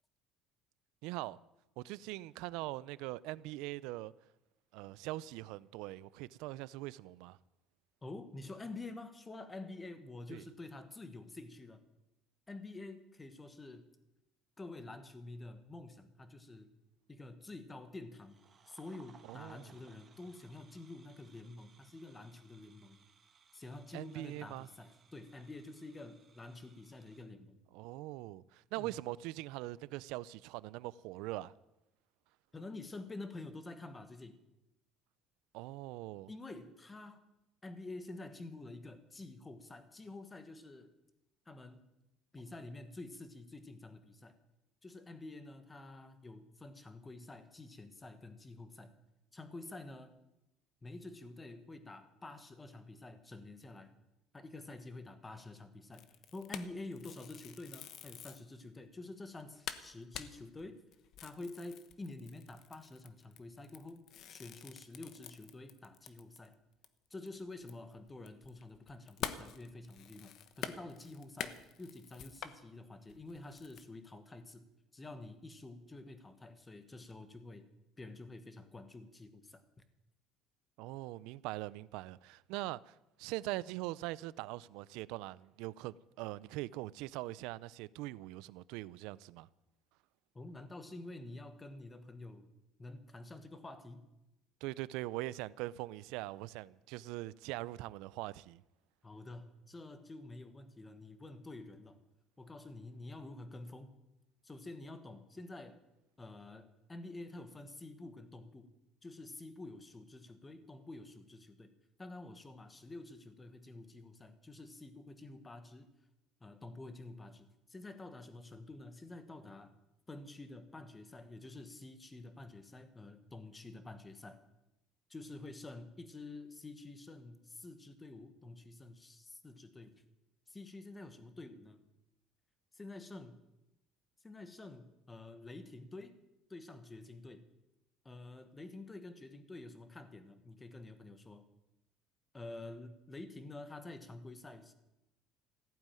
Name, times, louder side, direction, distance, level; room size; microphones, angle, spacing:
voice 1, 1.0-1.4 1.8-4.1 4.7-7.4 10.3-10.5 19.3-19.8 23.9-24.7 27.7-31.5 35.5-36.3 80.8-89.5 94.6-98.6, right 18 dB, 75° right, 0.5 m, -42 dB
voice 2, 8.0-11.8 12.5-13.9 14.6-16.7 17.1-18.4 18.7-23.0 23.5-27.6 28.8-28.9 32.5-34.4 36.3-37.2 37.6-40.9 41.4-41.8 42.3-44.4 44.8-48.9 49.3-50.1 50.8-53.9 54.3-60.8 61.2-64.0 64.3-66.6 67.1-74.6 74.9-77.7 78.0-79.6 90.3-92.5 92.8-94.1 99.0-102.0 102.4-104.0 104.4-105.8 106.2-108.7 109.0-111.7 112.0-115.9 116.4-119.7 120.1-124.4 125.1-130.0 130.5-131.8 132.7-133.4 134.2-136.2 136.5-137.5 138.0-141.5 142.3-144.7, left 2 dB, 15° left, 1.3 m, -49 dB
sound 1, 18.2-27.3, right 6 dB, 25° right, 1.3 m, -65 dB
Soda bottle sticker, 55.9-58.5 59.0-59.1 59.3-59.4 59.7-66.5 66.8-66.9 67.3-72.6 73.1-73.8, left 9 dB, 50° left, 1.0 m, -47 dB
15.0 x 9.2 x 9.0 m
cardioid pair, 160°, 0 cm